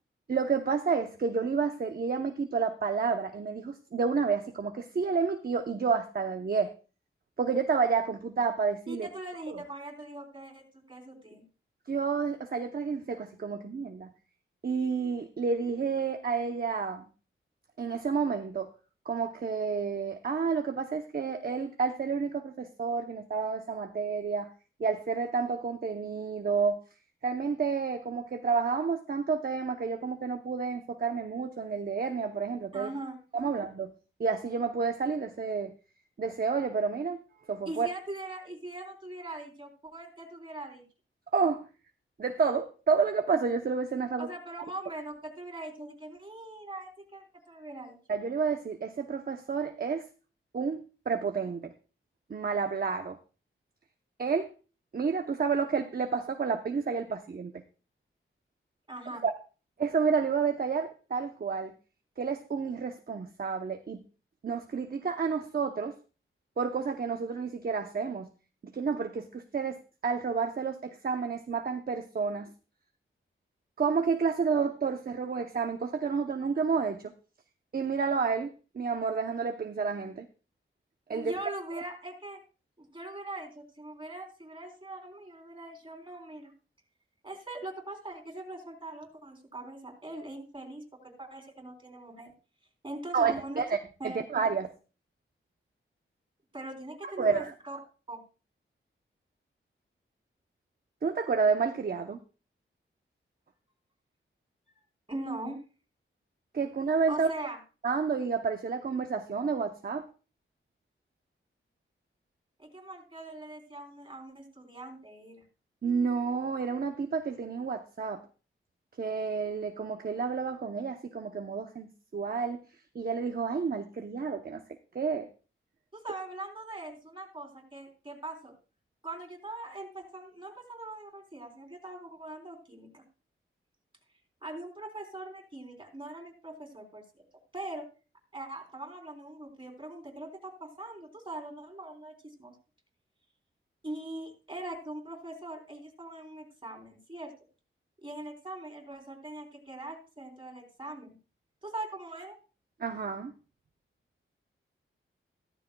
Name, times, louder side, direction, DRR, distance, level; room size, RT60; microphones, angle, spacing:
voice 1, 0.3-6.7 7.4-9.1 9.5-9.6 11.9-14.1 14.6-17.1 17.8-18.7 19.1-24.5 24.8-26.8 27.2-32.9 33.3-33.9 34.2-35.7 36.2-37.2 37.5-37.9 41.3-41.6 42.2-44.3 48.1-50.1 50.5-50.8 51.1-51.7 52.3-53.2 54.2-54.5 54.9-57.6 59.2-59.3 59.8-61.7 62.2-64.0 64.4-65.9 66.6-68.3 68.6-69.8 70.0-72.5 73.8-77.1 77.7-78.5 78.7-80.2 81.1-81.3 93.1-93.8 94.0-94.7 97.0-97.5 101.0-102.2 106.5-107.3 107.8-110.0 115.8-118.2 119.0-122.6 122.9-124.6 124.9-125.3 152.8-153.3, right 5 dB, 45° right, 6 dB, 0.8 m, -30 dB
voice 2, 8.9-11.4 32.7-33.2 33.4-33.5 37.7-40.8 44.2-48.0 58.9-59.2 81.1-82.4 82.8-86.5 87.2-92.3 92.8-93.6 94.0-94.2 96.5-97.8 98.1-98.2 105.1-105.6 107.1-107.6 112.6-115.4 125.9-128.5 129.0-133.0 134.4-137.0 137.5-137.8 138.3-142.1 142.4-142.5 143.8-147.3 148.0-151.2 151.6-152.4, right 2 dB, 25° right, 2 dB, 3.6 m, -41 dB
15.0 x 13.5 x 2.3 m, 0.35 s
wide cardioid pair, 120°, 21 cm